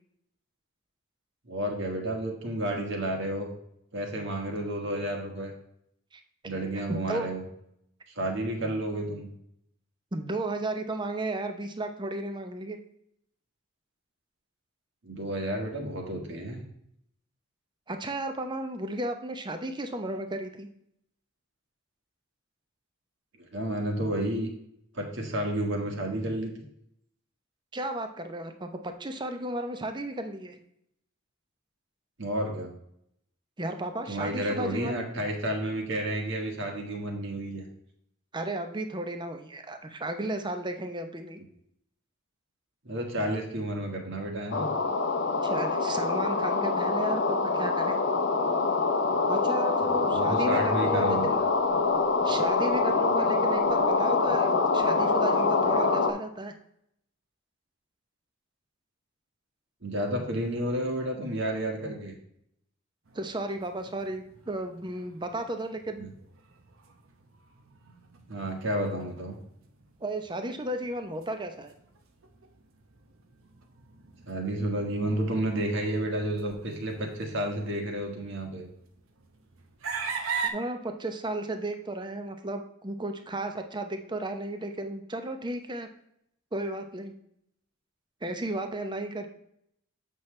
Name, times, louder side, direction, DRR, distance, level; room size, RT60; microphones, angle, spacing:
voice 1, 1.5-3.5 3.9-5.5 6.4-7.4 8.1-9.3 15.0-16.7 23.5-24.5 24.9-26.5 32.2-32.7 34.1-37.6 42.8-44.7 50.0-51.3 59.8-62.1 66.0-66.1 68.3-69.3 74.3-78.7, right 1 dB, 60° right, 2 dB, 1.6 m, -31 dB
voice 2, 10.1-12.8 17.9-20.7 27.7-30.6 33.6-35.0 38.3-41.4 45.4-48.0 49.3-51.5 52.2-56.5 63.1-66.1 70.0-71.7 80.4-85.9 86.5-87.1 88.2-89.3, right 1 dB, 20° right, 6 dB, 0.7 m, -34 dB
sound 1, 44.5-56.1, left 4 dB, 60° left, 0.7 m, -25 dB
sound 2, 63.0-80.5, right 5 dB, 75° right, 0.9 m, -43 dB
7.8 x 5.7 x 3.2 m, 0.73 s
head